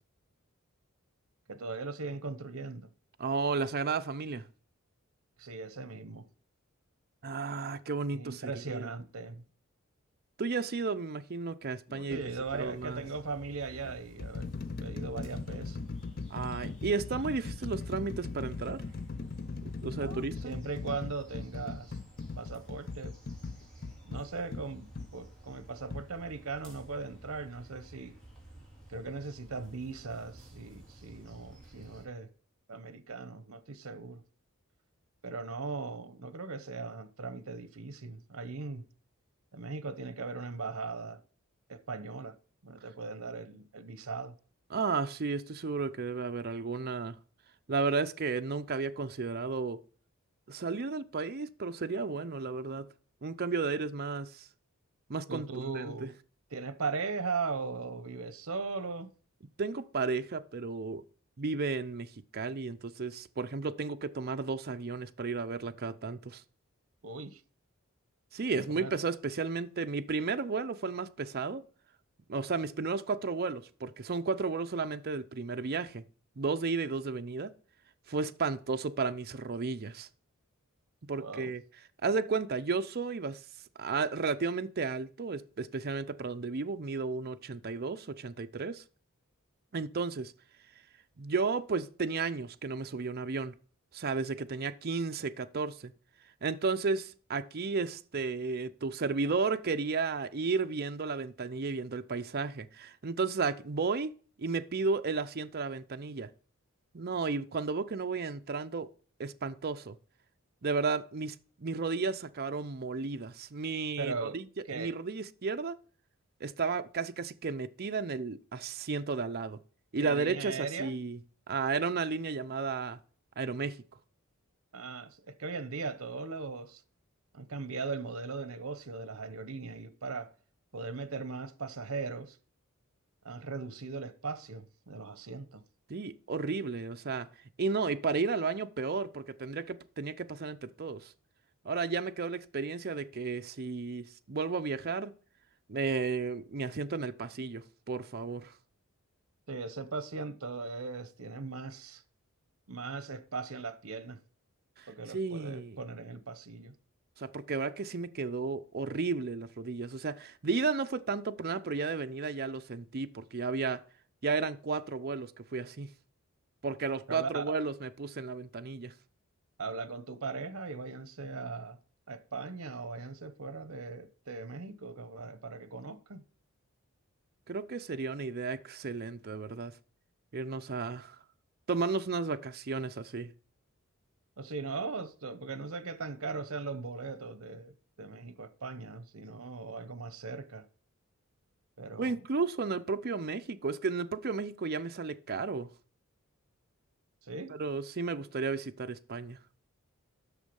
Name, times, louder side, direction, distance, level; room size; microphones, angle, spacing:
voice 1, 1.5-2.9 5.4-6.2 8.1-9.4 12.1-15.8 19.9-22.0 22.4-23.2 24.0-28.1 28.9-32.3 32.7-34.2 35.2-38.8 39.5-41.2 41.7-42.3 42.6-44.4 55.3-56.1 56.5-59.1 67.0-67.4 68.7-68.9 81.2-81.5 114.0-114.4 114.7-114.9 120.0-121.0 124.7-126.8 127.3-130.3 130.7-132.4 133.2-135.6 149.5-152.0 152.7-154.2 154.9-156.7 167.1-167.4 169.6-171.8 172.1-176.2 184.4-190.6 191.8-192.2 197.2-197.5, right 4 dB, 70° right, 0.9 m, -39 dB
voice 2, 3.2-4.5 7.2-8.9 10.4-12.2 12.5-13.0 16.3-18.8 19.6-20.5 44.7-47.2 47.7-49.8 50.5-52.9 53.2-54.5 55.1-56.1 59.6-61.0 61.4-66.4 68.3-71.6 72.3-76.0 76.4-77.5 78.1-80.1 81.1-81.6 82.0-83.5 83.8-88.8 89.7-90.3 91.2-93.6 93.9-95.9 96.4-106.3 106.9-108.9 109.2-110.0 110.6-115.8 116.4-119.6 119.9-121.2 121.5-123.0 123.4-123.8 135.9-137.3 137.6-141.1 141.6-145.1 145.7-148.5 154.8-155.8 157.2-163.8 164.2-165.9 166.6-168.9 177.5-179.7 180.3-181.2 181.7-183.3 192.0-195.7 197.5-199.4, right 4 dB, 45° right, 0.6 m, -33 dB
sound 1, 11.9-12.1 13.0-13.2 13.8-25.1 25.9-26.1, left 4 dB, 45° left, 0.5 m, -39 dB
sound 2, 12.1-32.0, right 1 dB, 5° left, 3.6 m, -53 dB
8.3 x 6.4 x 5.3 m
head